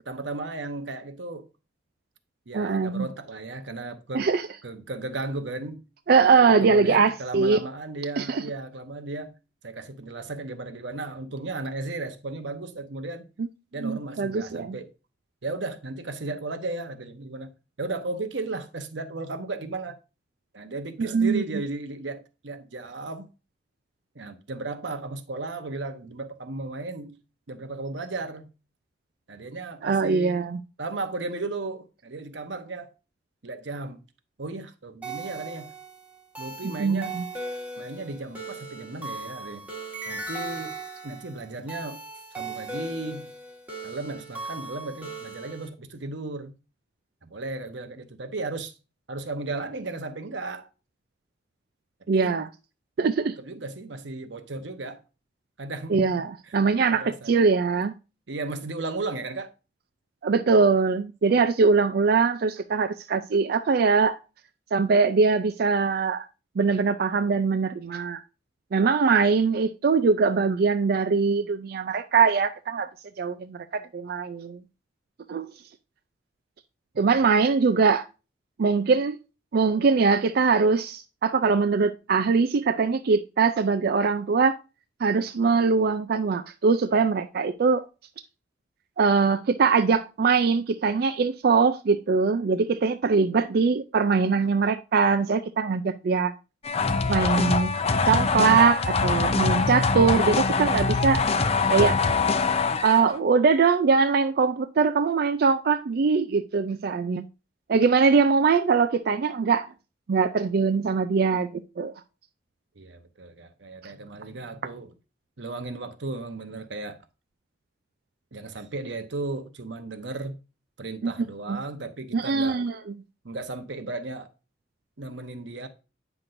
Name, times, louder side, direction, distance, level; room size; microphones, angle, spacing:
voice 1, 0.1-1.5 2.5-4.3 4.6-5.8 6.2-9.3 9.6-13.3 13.7-14.9 15.4-17.5 17.8-19.9 20.5-23.3 24.1-27.2 27.5-28.5 29.3-30.4 30.8-32.9 33.4-34.0 34.4-35.7 36.4-37.2 37.8-39.6 40.0-40.8 41.0-42.0 42.3-43.3 43.8-46.5 47.2-48.7 49.1-50.7 52.1-52.4 53.4-55.0 55.6-56.2 56.9-57.4 58.3-59.5 76.9-77.2 112.8-114.9 115.4-117.0 118.3-120.4 120.8-122.6 123.2-124.3 125.0-125.7, right 2 dB, 75° right, 0.9 m, -35 dB
voice 2, 2.5-3.1 4.1-4.4 6.1-7.6 8.2-8.4 13.8-14.8 21.1-21.4 29.8-30.6 36.8-37.2 52.1-52.4 53.0-53.4 55.9-57.9 60.2-64.2 64.7-66.2 66.6-68.2 68.7-72.9 73.2-74.6 75.3-75.5 77.0-78.1 78.6-79.2 79.5-84.6 85.0-87.8 89.0-96.3 97.1-97.7 98.1-101.2 101.7-102.0 102.8-107.2 107.7-109.7 110.1-111.9 113.8-113.9 121.0-121.1 121.5-121.6 122.1-122.8, right 5 dB, 55° right, 0.4 m, -22 dB
sound 1, 35.0-45.7, right 3 dB, 10° right, 1.3 m, -38 dB
sound 2, 96.6-103.2, left 4 dB, 35° left, 0.5 m, -24 dB
9.0 x 5.9 x 2.6 m
head